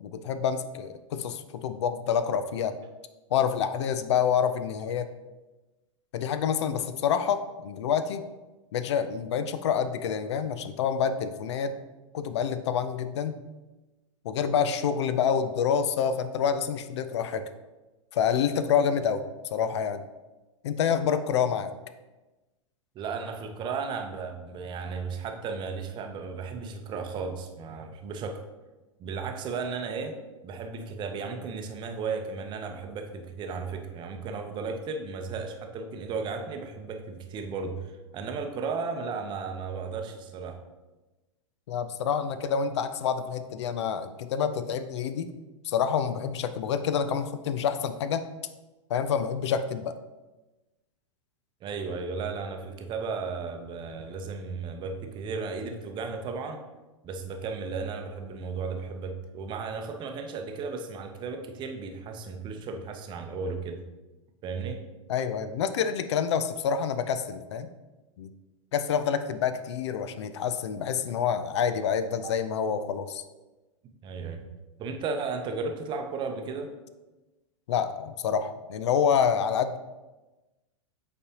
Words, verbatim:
انا كنت احب امسك قصص كتب وافضل اقرا فيها واعرف الاحداث بقى واعرف النهايات. فدي حاجه مثلا، بس بصراحه من دلوقتي مبقتش مبقتش اقرا قد كده يعني، فاهم؟ عشان طبعا بقى التليفونات كتب قلت طبعا جدا، وغير بقى الشغل بقى والدراسه، فانت الواحد اصلا مش فاضي يقرا حاجه، فقللت قراءه جامد قوي بصراحه يعني. انت ايه اخبار القراءه معاك؟ لا انا في القراءه انا ب... ب- يعني مش حتى ماليش فيها، ب- ما بحبش القراءه خالص، ما بحبش اقرا. بالعكس بقى ان انا ايه بحب الكتاب، يعني ممكن نسميها هوايه كمان، ان انا بحب اكتب كتير على فكره، يعني ممكن افضل اكتب ما ازهقش، حتى ممكن ايدي وجعتني بحب اكتب كتير برضه. انما القراءه لا، ما ما بقدرش الصراحه. لا بصراحه انا كده وانت عكس بعض في الحته دي، انا الكتابه بتتعبني ايدي بصراحه وما بحبش اكتب، وغير كده انا كمان خطي مش احسن حاجه، فاهم؟ فما بحبش اكتب بقى. ايوه ايوه، لا لا انا في الكتابه ب... لازم بكتب كتير، أنا ايدي بتوجعني طبعا، بس بكمل لان انا بحب الموضوع ده، بحب اكتب. ومع انا خطي ما كانش قد كده، بس مع الكتابه الكتير بيتحسن كل شويه، بيتحسن عن الاول وكده، فاهمني؟ ايوه ايوه، ناس كتير قالت لي الكلام ده، بس بصراحه انا بكسل، فاهم؟ بكسل افضل اكتب بقى كتير، وعشان يتحسن بحس ان هو عادي بقى يفضل زي ما هو وخلاص. ايوه ايوه. طب انت انت جربت تلعب كوره قبل كده؟ لا بصراحه، لان هو على قد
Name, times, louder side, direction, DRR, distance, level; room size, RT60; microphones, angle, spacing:
voice 1, 0.0-2.8 3.3-5.1 6.1-8.2 8.7-11.8 12.1-13.3 14.2-17.5 18.1-19.2 19.5-20.0 20.6-21.7 41.7-45.3 45.6-48.2 48.9-50.0 65.1-67.7 68.2-68.3 68.7-73.2 77.7-79.8, left 7 dB, 55° left, 11 dB, 0.4 m, -27 dB
voice 2, 22.9-28.4 29.0-30.2 30.4-40.6 51.6-56.6 57.0-63.8 64.4-64.9 72.2-72.3 74.0-74.5 74.8-76.7, right 4 dB, 25° right, 5 dB, 0.7 m, -35 dB
8.1 x 4.2 x 2.8 m, 1.1 s
figure-of-eight pair, 100°, 17 cm